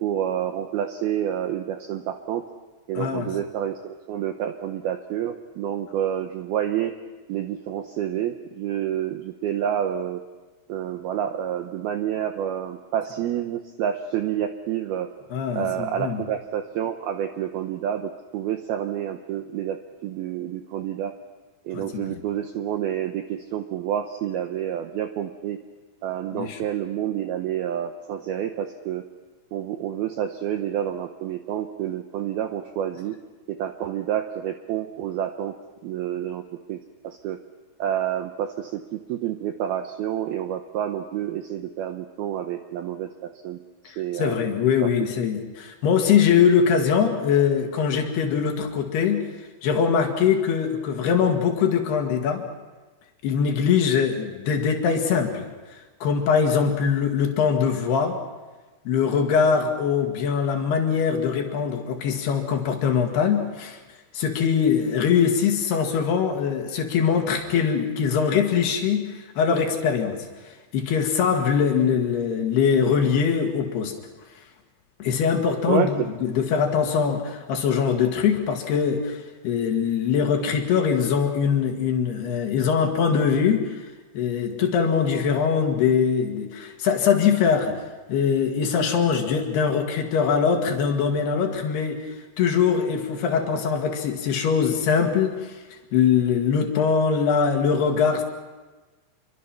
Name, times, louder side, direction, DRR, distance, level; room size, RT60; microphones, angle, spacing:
voice 1, 0.0-2.4 2.9-6.9 7.3-10.2 10.7-15.1 15.5-21.1 21.7-25.6 26.0-29.0 29.5-33.2 33.5-35.5 35.8-36.4 36.7-36.8 37.0-37.4 37.8-44.4 44.8-44.9 75.7-75.9, right 10 dB, 80° right, 6 dB, 2.2 m, -28 dB
voice 2, 3.0-3.3 15.3-16.2 21.7-22.2 26.3-26.6 43.9-49.3 49.6-52.5 53.2-55.5 56.0-58.2 58.9-63.8 64.1-74.0 75.0-83.9 84.2-92.1 92.4-95.6 95.9-98.2, left 7 dB, 65° left, 3 dB, 3.6 m, -22 dB
27.5 x 23.5 x 6.0 m, 1.2 s
omnidirectional pair, 5.6 m